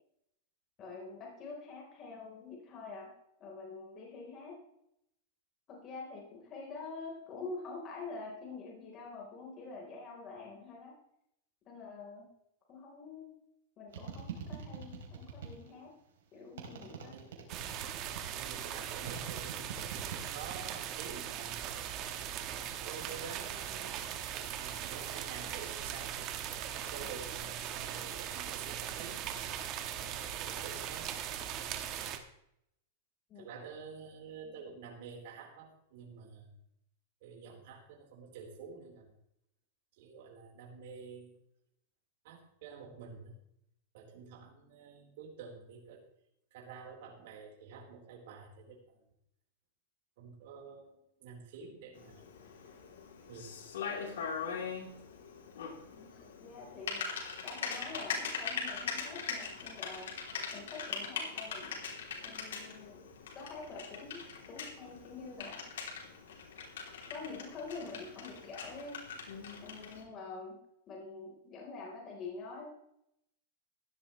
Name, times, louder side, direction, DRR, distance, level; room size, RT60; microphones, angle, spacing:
voice 1, 0.8-3.1 3.4-4.6 5.7-10.9 11.6-12.3 12.7-13.3 13.8-15.9 16.3-17.1 33.3-33.5 34.4-34.5 34.8-34.9 55.9-57.1 57.4-60.1 60.5-61.8 62.2-63.0 63.3-64.2 64.5-65.6 67.1-69.0 69.6-70.6 70.9-72.7, left 4 dB, 30° left, -2 dB, 4.0 m, -46 dB
sound 1, 13.9-15.8 16.6-18.4 19.1-20.7 21.0-21.6, right 6 dB, 85° right, 3.9 m, -44 dB
sound 2, 17.5-32.2, right 10 dB, 35° right, 1.4 m, -39 dB
voice 2, 18.4-21.6 22.9-24.0 24.6-26.2 26.8-29.2 30.4-31.1 33.3-36.6 37.2-39.1 40.0-41.3 42.2-43.3 43.9-46.0 46.5-49.0 50.2-52.2 53.3-53.5, right 5 dB, 60° right, 0 dB, 4.1 m, -49 dB
Typing, 51.9-70.0, left 6 dB, 85° left, 3.2 m, -41 dB
16.0 x 11.5 x 3.2 m, 0.77 s
supercardioid pair, 145°, 0 cm